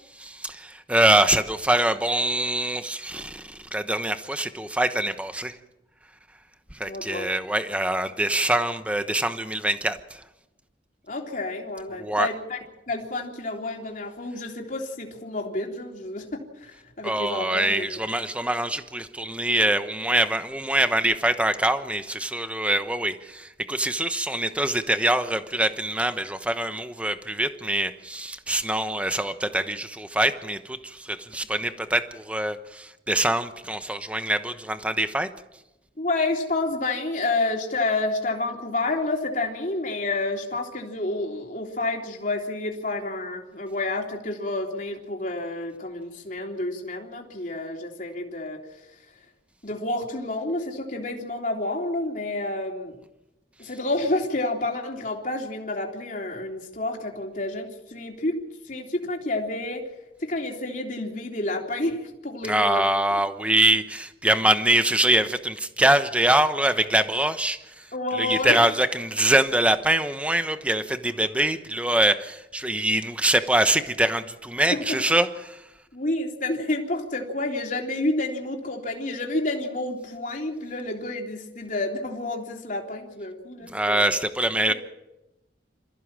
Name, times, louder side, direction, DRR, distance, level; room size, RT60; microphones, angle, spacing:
voice 1, 0.2-5.5 6.7-10.2 12.0-12.3 17.0-35.3 62.4-67.9 68.2-75.6 83.7-84.7, right 1 dB, 5° right, 9 dB, 1.0 m, -24 dB
voice 2, 6.8-7.3 11.1-12.6 12.9-17.9 36.0-48.6 49.6-52.9 53.6-58.4 58.6-59.8 60.2-62.8 63.1-63.2 67.9-68.7 74.7-75.0 75.9-84.1 84.7-84.8, left 2 dB, 45° left, 1 dB, 3.4 m, -29 dB
27.5 x 15.0 x 7.5 m, 0.96 s
head